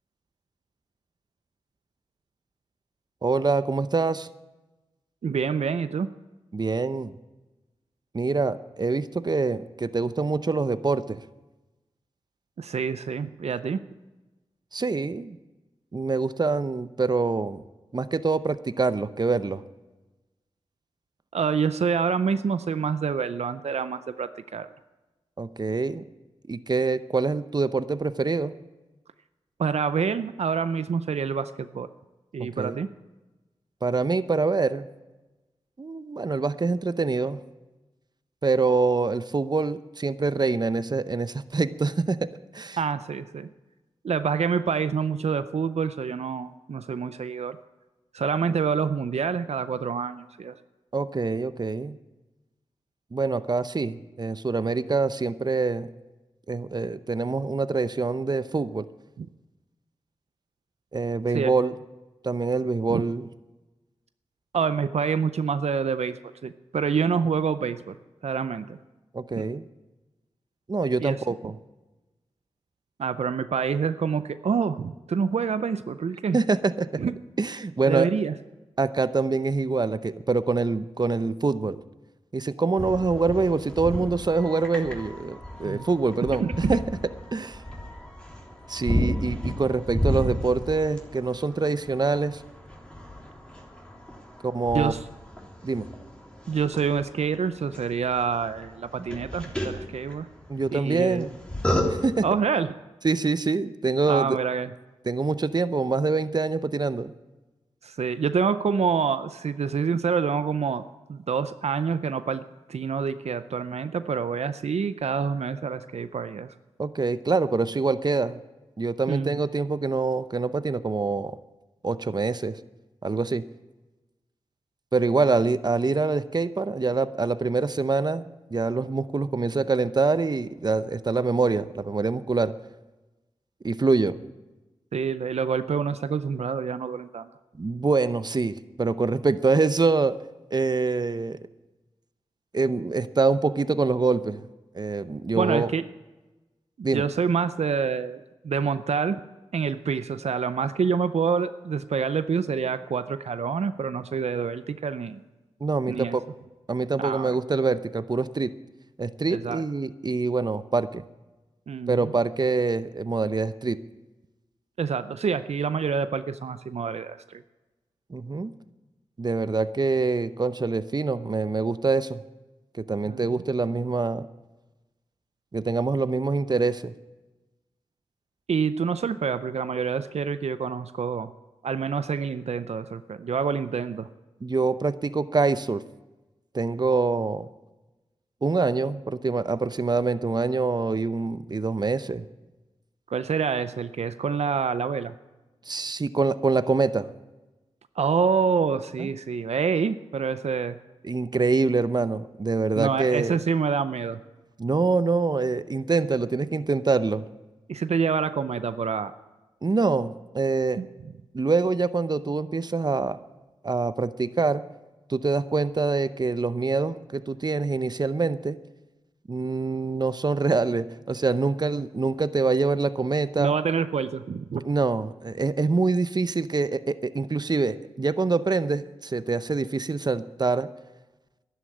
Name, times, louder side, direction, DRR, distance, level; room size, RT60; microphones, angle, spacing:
voice 1, 3.2-4.3 6.5-7.1 8.1-11.2 14.7-15.4 15.9-17.6 17.9-19.6 25.4-26.0 26.5-28.5 32.4-32.8 33.8-34.9 35.8-37.4 38.4-42.3 42.5-42.8 50.9-52.0 53.1-55.9 56.5-58.9 60.9-61.7 62.2-63.3 69.1-69.7 70.7-71.6 76.3-77.0 77.4-78.1 78.8-81.8 82.3-86.8 87.3-87.6 88.7-92.4 94.4-94.9 95.6-95.9 99.0-99.1 100.5-101.3 101.9-102.3 103.0-104.4 105.1-107.1 116.8-118.4 118.8-121.4 121.8-122.6 123.0-123.4 124.9-132.5 133.6-134.2 137.6-140.2 140.5-141.4 142.5-144.4 144.7-145.7 146.8-147.0 155.6-156.2 156.7-158.5 159.0-161.0 161.9-163.8 168.1-168.5 169.2-172.2 172.7-174.3 175.5-176.9 184.4-185.8 186.5-187.5 188.4-192.2 195.7-197.1 199.0-199.1 201.0-203.4 204.6-207.3 209.6-210.8 211.3-213.2 213.6-214.6 215.1-218.6 219.3-223.5 224.6-230.7, right 4 dB, 40° right, 14 dB, 0.7 m, -25 dB
voice 2, 5.2-6.1 12.6-13.8 21.3-24.7 29.6-31.9 32.3-32.9 42.8-43.5 44.0-47.6 48.1-50.6 59.2-59.3 61.3-61.5 62.9-63.0 64.5-68.0 68.2-68.8 69.4-69.5 71.0-71.2 73.0-76.4 77.0-77.1 77.9-78.3 85.6-85.9 86.4-86.8 94.7-95.0 96.5-100.3 100.7-101.3 102.2-102.7 104.1-104.7 107.8-110.8 111.1-112.4 112.7-116.5 119.1-119.4 134.9-137.3 145.3-145.8 146.8-149.2 149.5-155.2 155.9-156.2 157.0-157.4 159.3-159.6 161.7-162.1 164.8-167.4 173.1-173.3 178.5-181.3 181.6-184.1 193.1-195.1 198.0-200.8 202.8-204.2 207.7-209.1 210.8-210.9 223.4-224.6, right 6 dB, 75° right, 12 dB, 0.5 m, -27 dB
sound 1, 82.8-102.3, equal, 10° left, 3.3 m, -33 dB
11.5 x 11.5 x 8.6 m, 1.1 s
cardioid pair, 50°, 11 cm